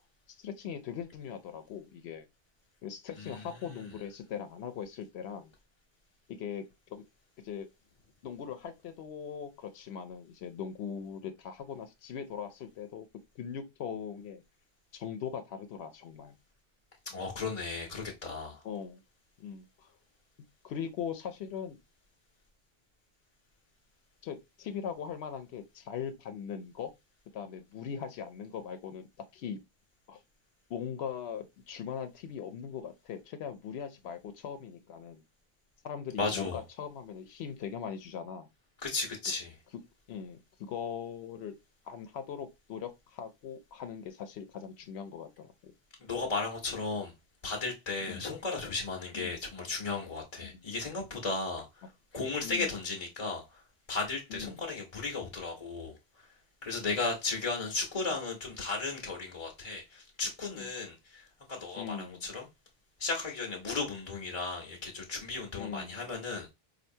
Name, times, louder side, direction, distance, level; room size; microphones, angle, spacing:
voice 1, 0.4-2.3 2.8-5.5 6.3-6.6 6.9-7.0 7.4-7.7 8.2-13.1 13.4-14.4 14.9-16.3 18.6-19.0 19.4-19.9 20.6-21.8 24.2-26.9 27.3-29.6 30.1-30.2 30.7-35.2 35.8-38.5 40.1-41.6 41.9-45.7 48.1-48.3 49.1-49.4 50.5-50.6 52.4-52.7 54.3-54.6 60.6-60.7 61.8-62.2 65.6-66.0, left 7 dB, 85° left, 0.8 m, -40 dB
voice 2, 17.1-18.6 36.2-36.6 38.8-39.5 46.0-47.1 47.4-51.7 52.1-53.6 53.9-55.9 56.6-62.5 63.0-66.5, left 3 dB, 40° left, 0.8 m, -35 dB
4.4 x 2.6 x 2.6 m
omnidirectional pair, 1.0 m